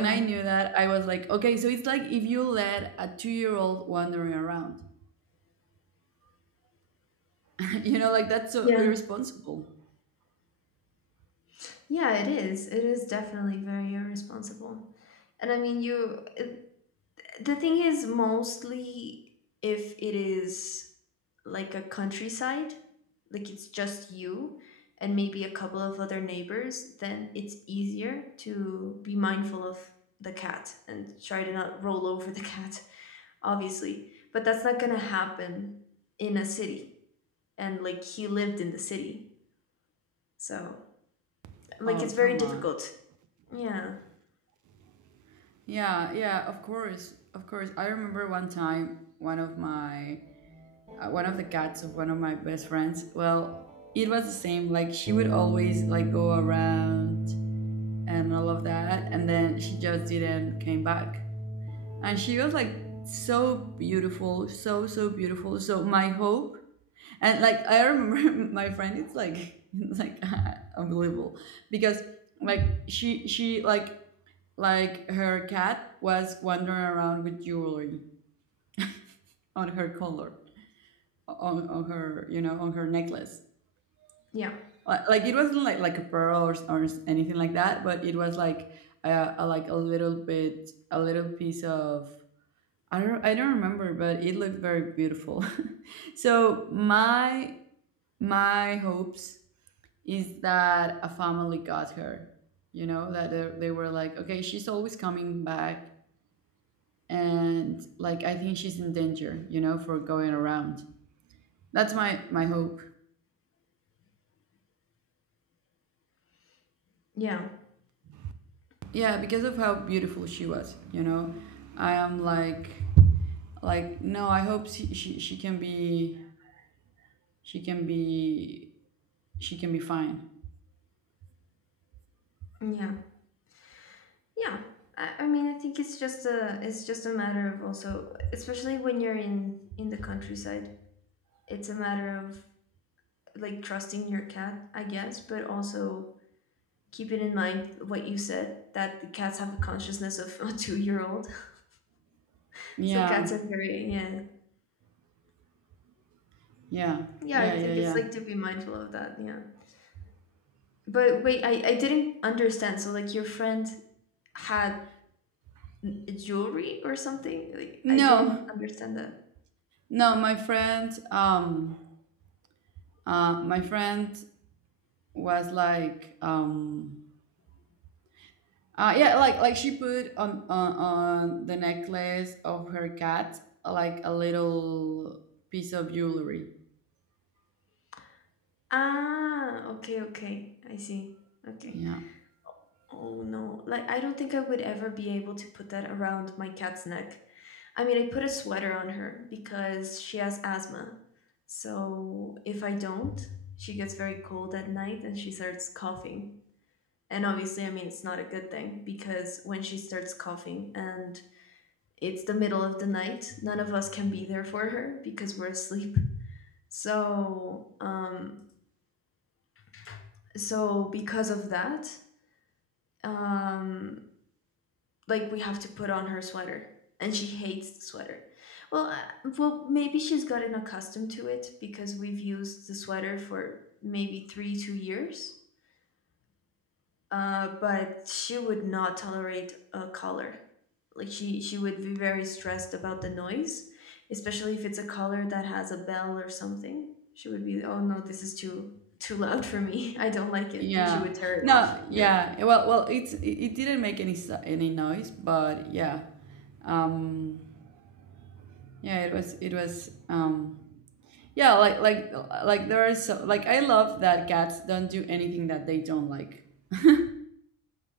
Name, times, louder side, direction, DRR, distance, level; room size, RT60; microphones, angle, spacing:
voice 1, 0.0-4.8 7.6-9.2 9.5-9.7 41.8-42.5 45.7-48.9 49.2-50.2 51.0-53.5 53.9-57.2 58.1-61.1 62.0-62.7 63.1-66.5 67.0-72.0 72.4-73.8 74.6-78.0 78.8-79.0 79.6-80.3 81.3-83.3 84.9-88.6 89.0-90.5 90.9-92.0 92.9-97.5 98.2-99.3 100.1-102.2 102.7-105.8 107.1-110.8 111.7-112.7 118.1-118.2 118.8-123.2 123.6-126.2 127.4-128.6 129.4-130.2 152.8-153.3 156.7-157.1 157.3-158.0 167.8-168.4 169.9-171.8 173.1-174.2 175.1-175.9 176.2-176.9 178.8-183.3 183.6-185.2 185.5-186.5 191.6-192.0 250.6-251.1 251.4-256.0 256.3-257.4 258.8-260.5 261.4-266.3 266.7-267.1, right 8 dB, 45° right, 12 dB, 0.7 m, -27 dB
voice 2, 8.6-9.0 11.5-16.6 17.2-19.2 19.6-20.8 21.4-22.8 23.3-29.9 30.2-35.8 36.2-36.9 37.6-39.2 40.4-40.8 41.7-42.9 43.5-44.0 72.4-72.5 84.3-84.6 117.1-117.5 132.6-133.0 133.6-134.1 134.4-134.7 135.0-140.7 141.5-142.4 143.3-146.1 146.9-151.5 152.5-154.2 157.2-159.5 160.9-163.8 164.3-164.8 165.8-169.1 187.9-188.1 188.7-191.1 191.4-192.2 192.5-192.6 192.9-197.1 197.4-200.9 201.5-203.3 203.6-206.3 207.1-211.5 212.0-216.1 216.7-218.4 219.7-220.0 220.3-222.0 223.0-224.0 225.1-226.7 227.0-233.6 233.8-235.3 237.1-240.4 241.0-246.9 247.2-248.7 249.0-251.6 251.9-252.1, left 5 dB, 35° left, 8 dB, 0.8 m, -32 dB
sound 1, 50.5-65.4, right 1 dB, 15° right, 1.6 m, -34 dB
7.1 x 4.0 x 4.9 m, 0.66 s
supercardioid pair, 80°, 40 cm